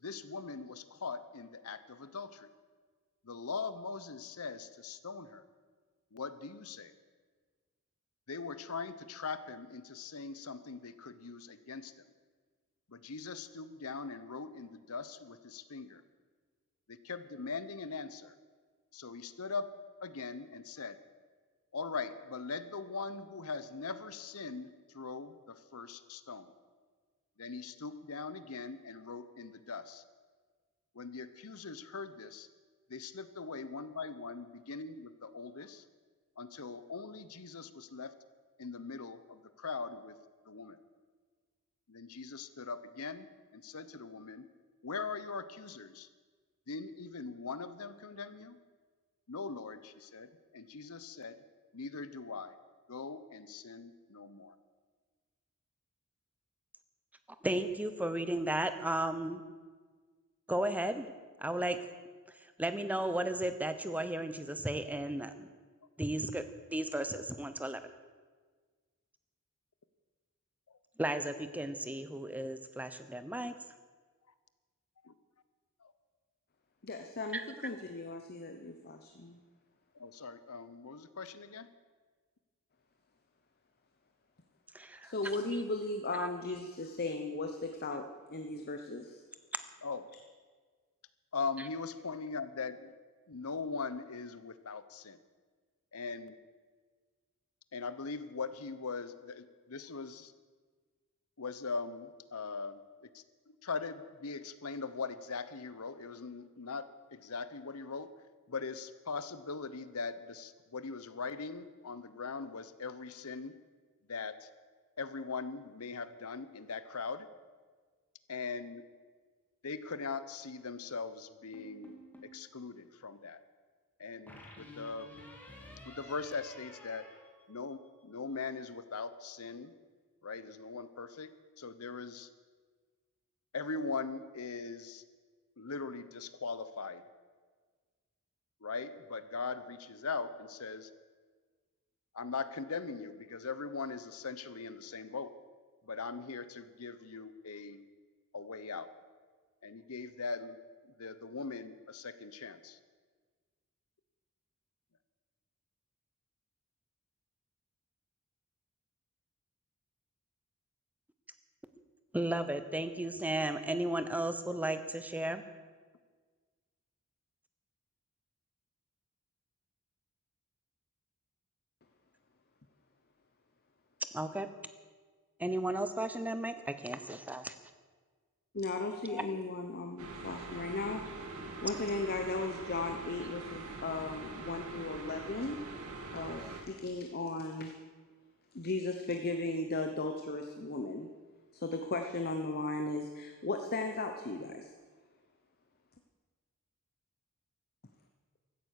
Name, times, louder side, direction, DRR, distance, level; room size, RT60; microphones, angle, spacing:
voice 1, 0.0-2.5 3.2-5.4 6.1-6.9 8.3-12.0 12.9-16.0 16.9-18.3 18.9-19.7 20.0-21.0 21.7-26.5 27.4-30.0 30.9-32.5 32.9-35.8 36.4-38.1 38.6-40.2 40.5-40.8 41.9-43.3 43.5-44.5 44.8-46.1 46.7-48.6 49.3-51.4 51.7-52.6 52.9-54.6 70.7-70.8 75.0-75.1 75.8-75.9 79.9-81.7 89.8-90.0 91.3-92.9 93.3-95.2 95.9-96.4 97.7-100.3 101.4-103.2 103.6-108.1 108.5-113.5 114.1-114.5 115.0-117.3 118.3-118.8 119.6-122.0 122.3-123.4 124.0-125.1 125.8-127.1 127.5-129.7 130.2-131.3 131.6-132.3 133.5-135.0 135.6-137.0 138.6-140.9 142.1-145.3 145.8-147.8 148.3-148.9 149.6-150.6 150.8-152.8, left 4 dB, 75° left, 13 dB, 1.0 m, -41 dB
voice 2, 57.4-59.4 60.5-61.1 61.4-61.8 62.6-65.5 66.0-66.4 66.7-67.8 71.0-73.5 77.3-77.4 84.7-85.1 86.2-86.3 162.1-165.4 174.1-174.5 175.4-177.5 179.1-179.2, right 1 dB, 5° right, 10 dB, 0.9 m, -34 dB
voice 3, 76.8-79.4 85.0-89.2 178.5-181.0 181.6-185.6 186.1-187.7 188.5-191.1 191.5-194.7, left 2 dB, 45° left, 5 dB, 1.0 m, -36 dB
sound 1, 121.5-122.4 124.3-128.0, left 1 dB, 10° left, 2.6 m, -52 dB
sound 2, 180.0-186.6, right 3 dB, 75° right, 2.2 m, -44 dB
16.0 x 14.0 x 6.6 m, 1.4 s
head